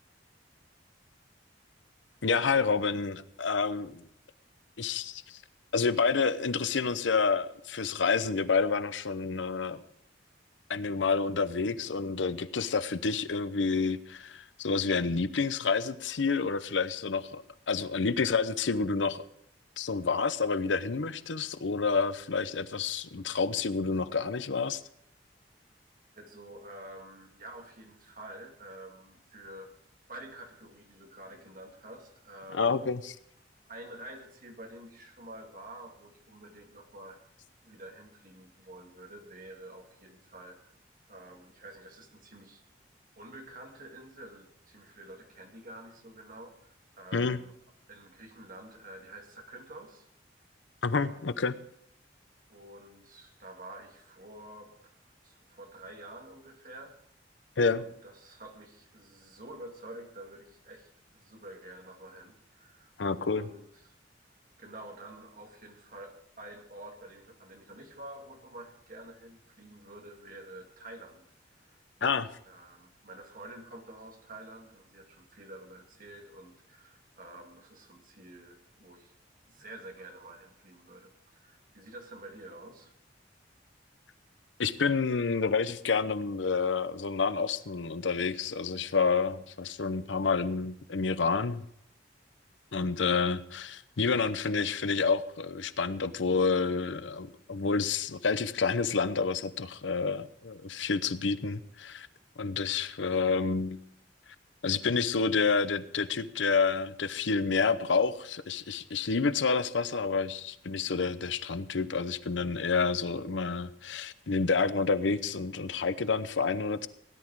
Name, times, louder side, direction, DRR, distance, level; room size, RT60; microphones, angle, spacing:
voice 1, 2.2-4.1 4.8-5.4 5.7-9.8 10.7-19.2 19.8-24.8 32.5-33.2 47.1-47.4 50.8-51.5 57.6-57.8 63.0-63.4 72.0-72.3 84.6-91.7 92.7-102.1 102.4-103.8 104.6-116.9, left 4 dB, 85° left, 14 dB, 0.7 m, -29 dB
voice 2, 26.1-29.7 30.1-32.8 33.6-37.2 37.6-40.7 41.1-42.6 43.2-47.5 47.9-50.1 50.9-51.5 52.5-56.9 57.6-64.0 64.6-71.2 71.6-79.1 79.5-82.9, right 1 dB, 50° right, 3 dB, 2.2 m, -49 dB
17.0 x 11.0 x 4.7 m, 0.69 s
head